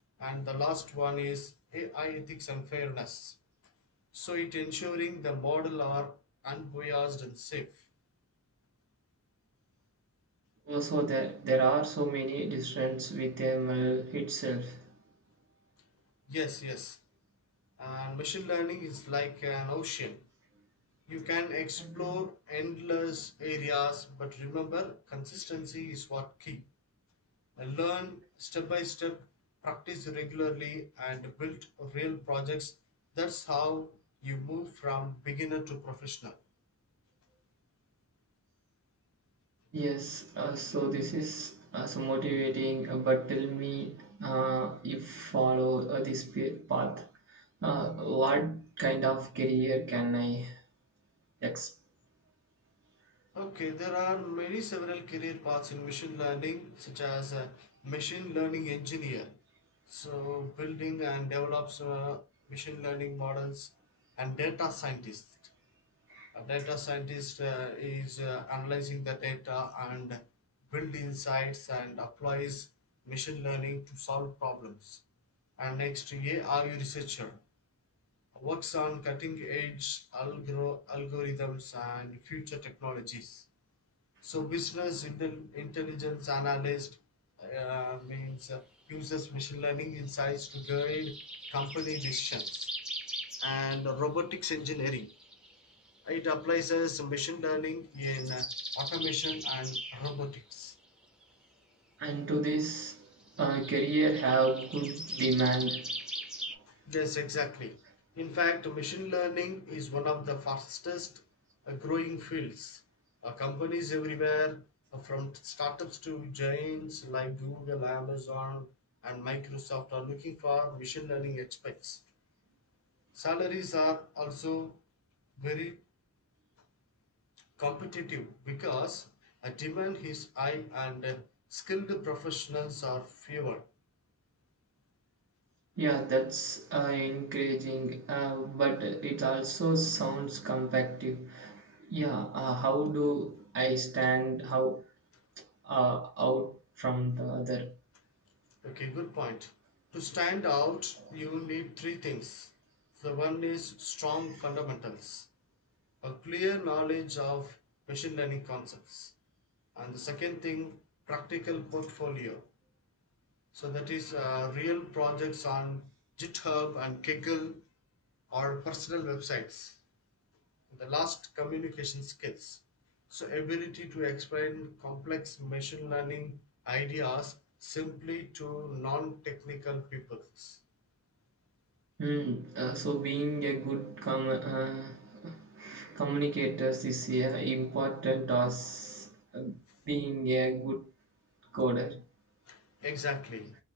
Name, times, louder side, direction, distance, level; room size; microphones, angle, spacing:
voice 1, 0.2-3.3 4.1-6.2 6.4-7.7 16.3-17.0 17.8-20.3 21.1-26.6 27.6-29.3 29.6-32.7 33.2-36.4 53.3-59.4 59.9-62.2 62.5-63.7 64.2-65.2 66.3-70.2 70.7-72.7 73.1-75.0 75.6-77.4 78.3-83.4 84.2-87.0 87.4-91.2 91.5-92.7 93.4-95.1 96.0-100.7 106.9-107.8 108.2-111.2 111.6-112.8 113.2-114.6 114.9-118.7 119.0-122.0 123.1-124.8 125.4-125.8 127.6-129.1 129.4-131.3 131.5-133.7 148.6-149.5 149.9-152.5 153.0-155.2 156.0-157.6 157.9-159.1 159.8-160.8 161.1-162.4 163.5-165.9 166.2-167.6 168.3-169.7 170.7-172.6 173.1-177.4 177.6-180.6 192.5-193.6, left 4 dB, 80° left, 0.6 m, -35 dB
voice 2, 10.7-14.9 21.8-22.2 39.7-50.6 51.4-51.7 66.1-66.3 102.0-103.1 103.4-106.0 135.8-144.8 145.6-147.7 182.0-189.6 189.9-190.9 191.5-192.0, right 3 dB, 60° right, 0.5 m, -31 dB
sound 1, 90.4-93.8 94.4-95.5 96.5-96.6 97.9-100.2 103.4-106.6, equal, 5° right, 0.4 m, -40 dB
2.5 x 2.1 x 3.3 m
head